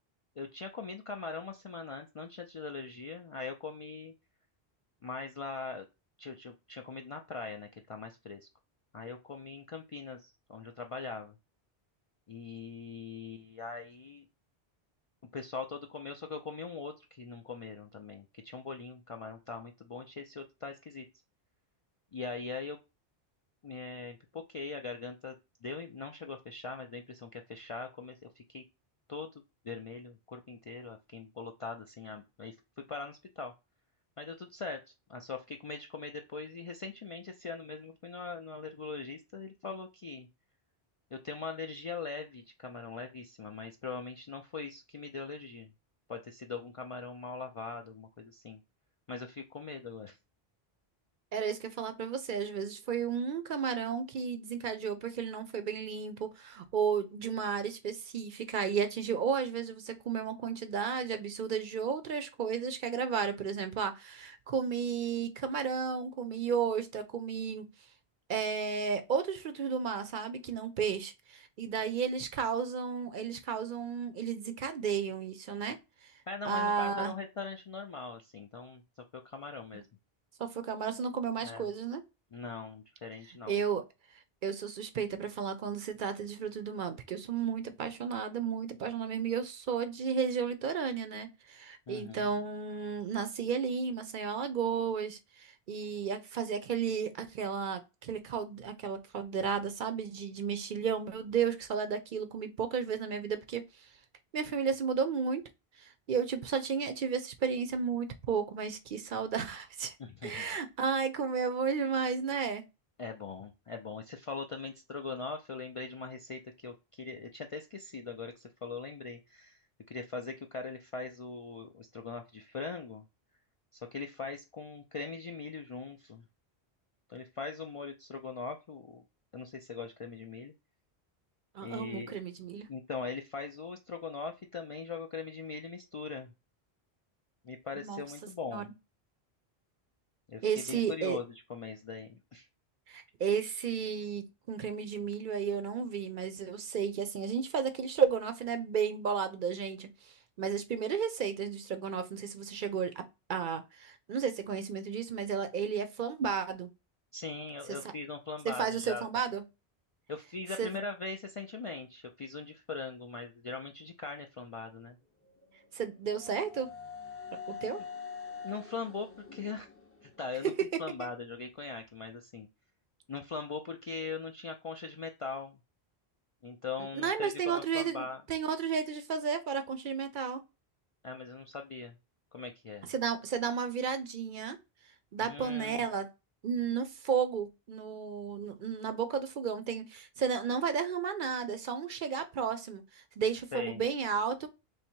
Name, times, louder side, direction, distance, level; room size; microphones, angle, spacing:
voice 1, 0.4-4.1 5.0-5.9 6.2-8.5 8.9-11.3 12.3-14.2 15.3-21.1 22.1-22.8 23.6-25.4 25.6-28.6 29.1-33.5 34.2-34.8 35.1-40.3 41.1-45.7 46.1-48.6 49.1-50.2 76.3-78.8 79.1-79.8 81.4-81.7 82.3-83.6 91.9-92.3 110.0-110.5 113.0-123.0 123.7-126.2 127.1-129.0 129.3-130.5 131.6-132.2 132.7-136.3 137.4-138.7 140.3-142.5 157.1-159.0 160.1-165.0 168.4-169.7 170.0-170.5 170.8-172.5 173.1-175.6 176.4-178.2 181.0-181.9 182.3-182.9 185.2-185.9 193.5-193.8, left 4 dB, 55° left, 0.3 m, -41 dB
voice 2, 51.3-67.7 68.3-75.8 76.5-77.1 80.4-82.0 83.5-83.8 84.4-103.9 104.3-105.4 105.8-109.9 110.2-112.6 131.5-132.7 137.7-138.0 138.4-138.6 140.4-141.2 142.9-153.0 153.3-156.7 157.7-157.8 158.4-159.4 160.6-160.8 165.7-166.7 167.5-167.8 170.4-170.7 171.0-171.1 176.9-180.4 182.9-184.6 185.1-186.1 186.4-194.5, right 6 dB, 60° right, 0.6 m, -33 dB
sound 1, 165.2-171.1, left 6 dB, 15° left, 0.7 m, -46 dB
3.2 x 2.7 x 4.4 m
omnidirectional pair, 1.0 m